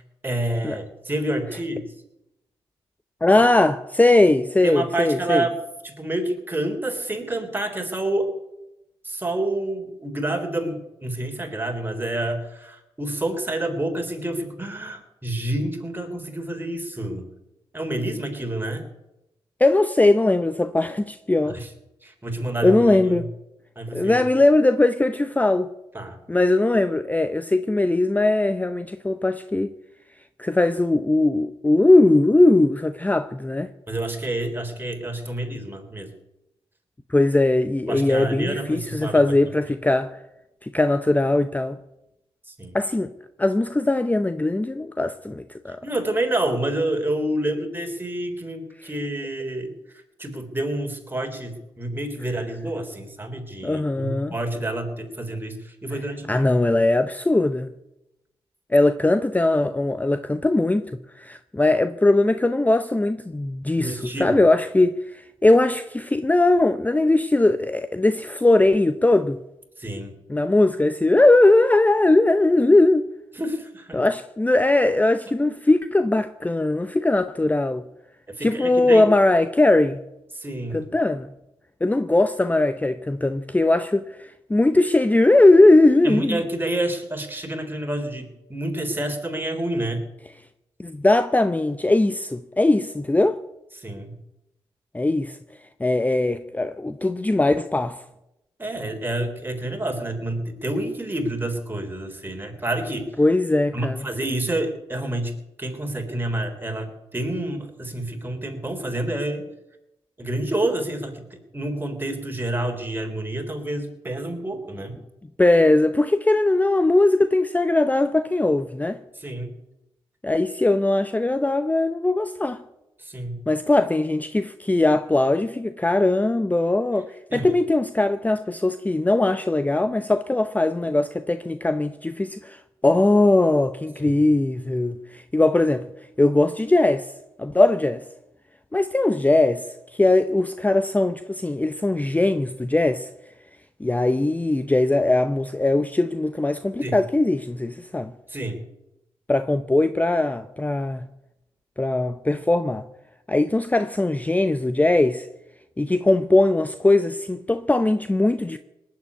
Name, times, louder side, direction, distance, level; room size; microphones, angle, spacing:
voice 1, 0.2-1.9 4.6-8.3 9.0-17.3 17.7-18.9 21.5-21.7 22.0-22.7 23.1-23.3 23.8-24.3 25.9-26.2 33.9-36.1 37.9-39.2 42.5-42.8 45.8-49.7 50.2-56.5 63.8-64.4 69.8-70.1 73.4-74.0 78.4-79.0 80.3-80.8 86.0-90.0 93.8-94.2 98.6-103.1 103.7-109.5 110.2-111.2 111.5-114.9 119.2-119.5 123.0-123.4 127.3-127.5 134.0-134.2 146.8-147.0 148.3-148.6, right 1 dB, 20° right, 3.6 m, -28 dB
voice 2, 3.2-5.5 19.6-21.6 22.6-23.3 23.9-25.7 26.3-29.7 30.4-33.7 37.1-40.2 40.6-41.8 42.7-43.1 43.4-45.8 53.6-54.3 56.3-57.8 58.7-69.4 70.3-73.1 73.9-77.9 78.4-80.0 80.7-81.3 81.8-86.4 90.8-93.4 94.9-95.4 95.8-98.0 103.2-104.0 115.4-119.0 120.2-122.6 123.5-135.9 136.2-137.1 137.4-138.0 138.7-139.7 139.9-143.1 143.8-148.1 149.3-151.1 151.8-152.8 153.3-155.3 155.8-158.6, left 2 dB, 15° left, 0.7 m, -20 dB
19.0 x 7.7 x 9.7 m
supercardioid pair, 55°, 11 cm